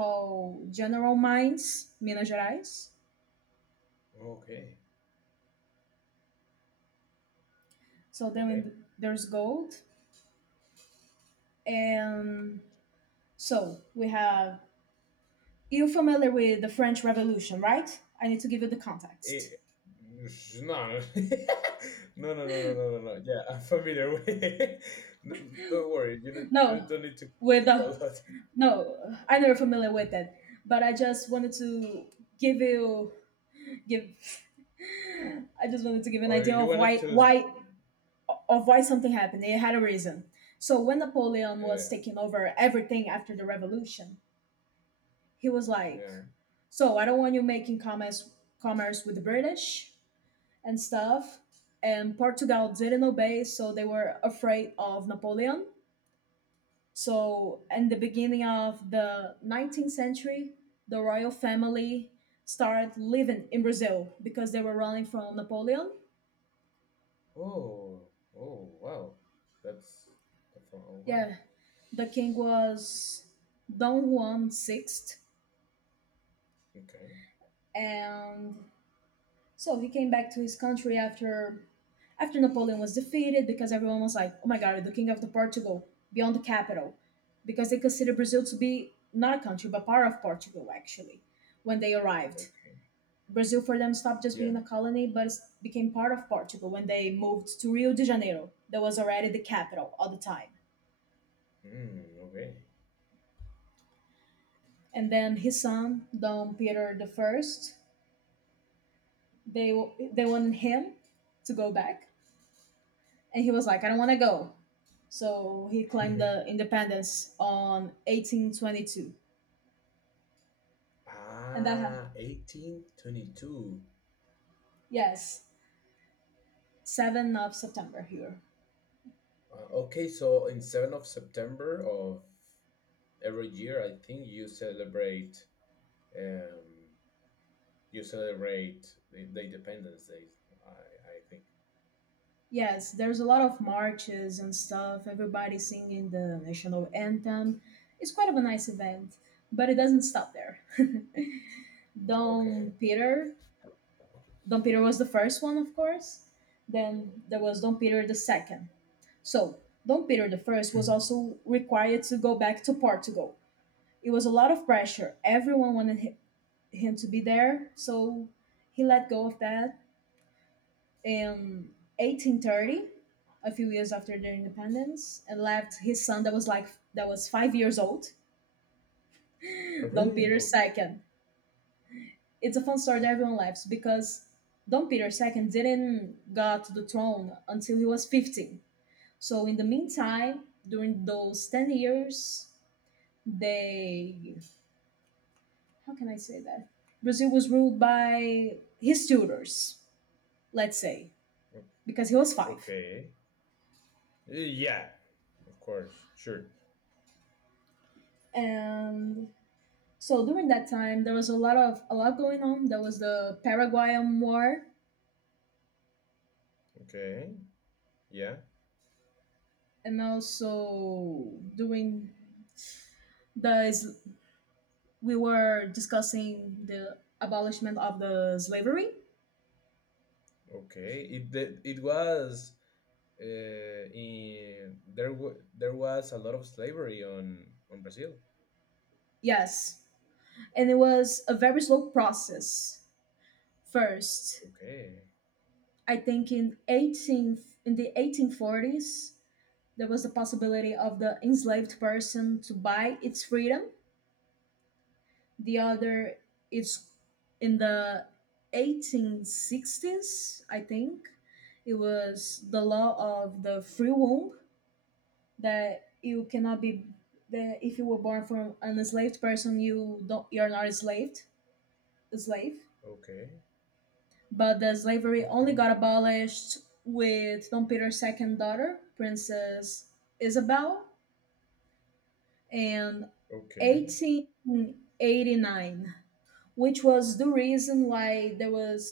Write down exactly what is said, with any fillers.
Ou General Mines, Minas Gerais. Okay. So then okay. There's gold. And so we have, you're familiar with the French Revolution, right? I need to give you the context. Eh, no, no, no, no, no, no, no, no. Yeah, I'm familiar with it. No, don't worry, you don't, no, you don't need to. With the, no, I'm not familiar with that. But I just wanted to give you, give. I just wanted to give an or idea of why, to... why, of why something happened. It had a reason. So when Napoleon was yeah. taking over everything after the revolution, he was like, yeah. so I don't want you making commerce commerce with the British and stuff. And Portugal didn't obey, so they were afraid of Napoleon. So in the beginning of the nineteenth century, the royal family started living in Brazil because they were running from Napoleon. Oh, oh, wow. That's, that's oh, wow. Yeah. The king was Don Juan the sixth. Okay. And so he came back to his country after after Napoleon was defeated because everyone was like, oh my God, the king of the Portugal beyond the capital. Because they considered Brazil to be not a country, but part of Portugal, actually, when they arrived. Okay. Brazil for them stopped just yeah. being a colony, but it became part of Portugal when they moved to Rio de Janeiro. That was already the capital all the time. Mm, okay. And then his son, Dom Peter the First, they they wanted him to go back, and he was like, "I don't want to go." So he claimed the independence on eighteen twenty-two. Ah, and that happened. eighteen twenty-two. Yes, seventh of September here. Uh, okay, so in seventh of September of every year, I think you celebrate, um, you celebrate the, the Independence Day. I, I think. Yes, there's a lot of marches and stuff. Everybody singing the national anthem. It's quite of a nice event, but it doesn't stop there. Dom okay. Peter, Dom Peter was the first one, of course. Then there was Dom Peter the Second. So Dom Peter the First was also required to go back to Portugal. It was a lot of pressure. Everyone wanted hi- him to be there, so he let go of that. In eighteen thirty, a few years after their independence, and left his son that was like that was five years old, Dom Peter the Second. It's a fun story that everyone laughs because Dom Peter the Second didn't got to the throne until he was fifteen. So in the meantime, during those ten years, they, how can I say that? Brazil was ruled by his tutors, let's say, because he was five. Okay. Uh, Yeah, of course, sure. And so during that time, there was a lot of a lot going on. There was the Paraguayan War. Okay. Yeah. And also during the is- we were discussing the abolishment of the slavery. Okay. It the- it was uh, in there wa- there was a lot of slavery on on Brazil. Yes, and it was a very slow process. First, Okay. I think in eighteen in the eighteen forties, there was the possibility of the enslaved person to buy its freedom. The other is in the eighteen sixties, I think. It was the law of the free womb that you cannot be that if you were born from an enslaved person, you don't you're not enslaved, a slave. Okay. But the slavery only got abolished with Don Peter's second daughter, Princess Isabel, in Okay. eighteen eighty-nine, which was the reason why there was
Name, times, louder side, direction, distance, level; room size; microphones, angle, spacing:
voice 1, 0.0-2.9 8.1-9.8 11.7-12.7 13.4-14.6 15.7-19.3 22.4-22.7 25.3-25.8 26.3-26.8 27.4-27.9 28.6-32.1 32.4-33.2 33.6-34.4 34.8-37.5 38.3-40.2 40.6-44.1 45.4-46.2 46.7-48.3 48.6-49.9 50.6-51.4 51.8-55.7 57.0-60.5 60.9-62.1 62.5-66.0 71.1-71.4 71.9-73.2 73.7-75.1 77.1-77.2 77.7-78.7 79.6-81.6 82.2-85.8 86.1-86.9 87.4-91.2 91.6-92.5 93.3-100.5 104.9-107.7 109.5-110.9 111.5-112.0 113.3-114.5 115.1-119.1 121.5-122.0 124.9-125.4 126.9-128.4 142.5-149.1 149.5-153.3 154.5-156.2 156.7-158.7 159.2-159.6 159.8-163.3 164.0-166.1 166.7-168.3 168.8-169.8 171.0-171.7 172.0-173.0 173.4-178.1 179.4-181.0 181.9-182.1 182.4-184.2 184.7-188.6 189.2-192.4 193.3-194.4 195.9-196.6 197.0-199.8 200.5-201.1 201.9-202.5 208.3-209.3 210.0-214.6 219.8-222.8 223.4-224.0 225.0-229.0 239.2-239.7 240.3-242.8 243.7-244.4 245.9-247.4 247.7-249.1 249.8-253.7 255.4-256.2 256.5-256.8 257.4-258.0 258.5-261.0 261.7-264.4 265.4-267.0 267.3-271.2 272.1-272.6 274.3-276.6 276.9-279.8 280.2-280.9 282.5-283.1 283.6-284.2 284.4-286.0 286.6-288.9, right 6 dB, 80° right, 1.2 m, -29 dB
voice 2, 4.1-4.8 8.4-8.7 19.2-19.6 19.9-27.3 27.8-28.1 36.3-37.2 41.6-41.9 45.9-46.3 67.4-68.1 68.3-69.1 69.6-69.8 70.7-71.2 76.7-77.2 92.4-92.8 94.3-94.6 101.6-102.6 116.0-116.3 121.1-123.9 129.5-132.3 133.2-135.4 136.1-136.9 137.9-140.3 140.6-141.4 152.2-152.8 153.6-153.7 160.7-161.0 179.8-180.5 183.0-183.1 201.5-201.6 202.5-203.1 204.3-205.0 205.5-206.5 216.8-217.5 218.1-218.4 230.5-232.5 233.2-238.2 244.4-245.1 272.8-273.4 275.2-275.6 283.3-283.9, left 5 dB, 20° left, 0.4 m, -36 dB
3.9 x 3.6 x 2.6 m
cardioid pair, 130°, 18 cm